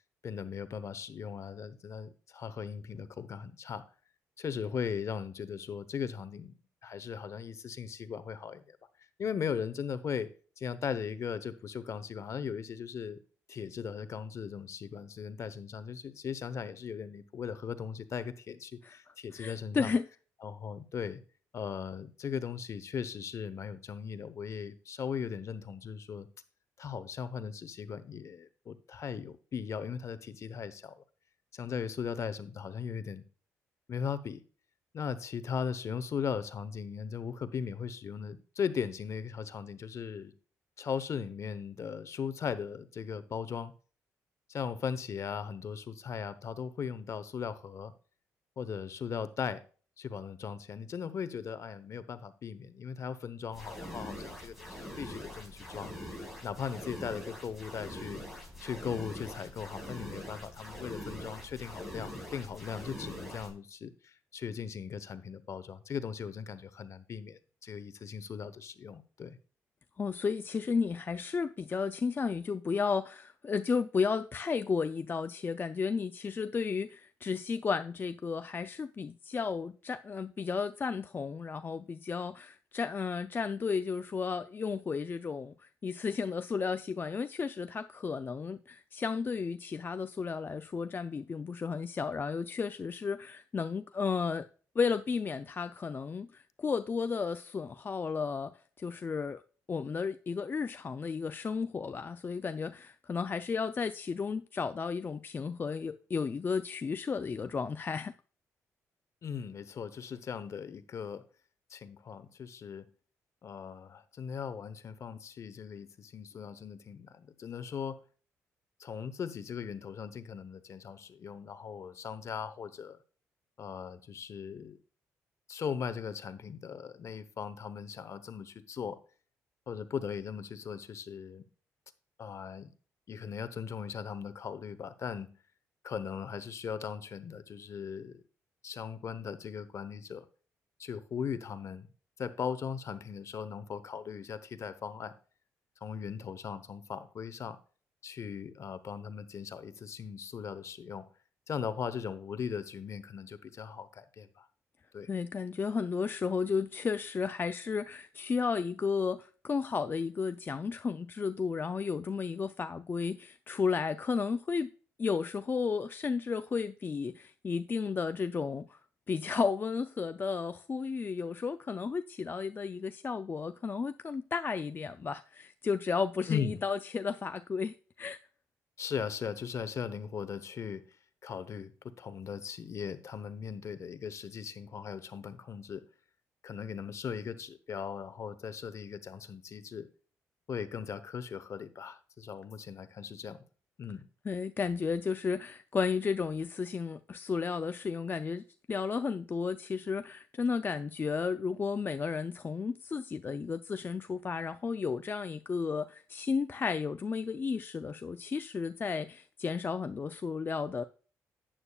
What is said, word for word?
变得没有办法使用啊，那那它和饮品的口感很差。确实会让人觉得说这个场景还是好像一次性吸管会好一点吧。因为没有人真的会经常带着一个就不锈钢吸管，好像有一些就是铁质的还是钢制的这种吸管随身带身上，就是其实想想也是有点离谱，为了喝个东西带个铁器铁器在身上。对。然后对，呃，这个东西确实是蛮有争议的，我也稍微有点认同，就是说它好像换成纸吸管也不太有必要，因为它的体积太小了，相较于塑料袋什么的，好像又有点没法比。那其他的使用塑料的场景，你看这无可避免会使用的，最典型的一条场景就是超市里面的蔬菜的这个包装。像番茄啊，很多蔬菜啊，它都会用到塑料盒或者塑料袋去把它们装起来，你真的会觉得，哎呀，没有办法避免，因为它要分装好的话，好像这个场景必须得这么去装。哪怕你自己带了个购物袋去去购物去采购好，但你没有办法，他们为了分装确定好量定好量，就只能这样子去去进行一个产品的包装，这个东西我真感觉很难避免，这个一次性塑料的使用，对。哦，所以其实你还是比较倾向于就不要呃，就不要太过一刀切，感觉你其实对于纸吸管这个还是比较赞呃，比较赞同，然后比较站呃，站队，就是说用回这种一次性的塑料吸管。因为确实它可能相对于其他的塑料来说占比并不是很小，然后又确实是能呃，为了避免它可能过多地损耗了，就是我们的一个日常的一个生活吧，所以感觉可能还是要在其中找到一种平衡，有有一个取舍的一个状态。嗯，没错，就是这样的一个情况。确实，呃，真的要完全放弃这个一次性塑料真的挺难的，只能说从自己这个源头上尽可能地减少使用，然后商家或者，呃，就是售卖这个产品的那一方，他们想要这么去做，或者不得已这么去做，确实，啊，也可能要尊重一下他们的考虑吧。但可能还是需要当权的，就是相关的这个管理者去呼吁他们，在包装产品的时候能否考虑一下替代方案，从源头上、从法规上去，呃，帮他们减少一次性塑料的使用。这样的话，这种无力的局面可能就比较好改变吧，对。对，感觉很多时候就确实还是需要一个更好的一个奖惩制度，然后有这么一个法规出来，可能会有时候甚至会比一定的这种比较温和的呼吁，有时候可能会起到的一个效果可能会更大一点吧，就只要不是一嗯。刀切的法规。是啊是啊，就是还是要灵活地去考虑不同的企业，他们面对的一个实际情况，还有成本控制，可能给他们设一个指标，然后再设立一个奖惩机制，会更加科学合理吧，至少我目前来看是这样的，嗯。对，感觉就是关于这种一次性塑料的使用，感觉聊了很多，其实真的感觉如果每个人从自己的一个自身出发，然后有这样一个心态，有这么一个意识的时候，其实在减少很多塑料的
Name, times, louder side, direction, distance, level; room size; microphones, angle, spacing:
voice 1, 0.2-3.8 4.4-8.6 9.2-10.3 10.6-13.2 13.5-19.9 20.4-21.2 21.5-26.3 26.8-31.0 31.5-33.2 33.9-34.4 34.9-40.3 40.8-43.7 44.5-47.9 48.6-49.6 50.0-55.9 56.4-58.2 58.6-69.4 109.2-111.2 111.7-112.9 113.4-118.0 118.8-123.0 123.6-124.8 125.5-129.0 129.7-131.5 132.2-132.7 133.1-135.3 135.8-138.2 138.6-140.3 140.8-141.9 142.2-145.2 145.8-147.6 148.0-151.1 151.5-154.5 154.9-155.1 176.3-176.6 178.8-180.8 181.2-185.8 186.4-189.9 190.5-193.4 193.8-194.0, left 7 dB, 55° left, 0.9 m, -38 dB
voice 2, 19.3-20.1 70.0-94.5 94.8-99.4 99.7-108.1 155.1-164.7 165.0-168.8 169.1-178.2 194.3-210.8, left 5 dB, 35° left, 0.4 m, -33 dB
sound 1, 53.5-63.5, equal, 5° right, 5.1 m, -43 dB
11.0 x 8.9 x 2.3 m
cardioid pair, 80°, 6 cm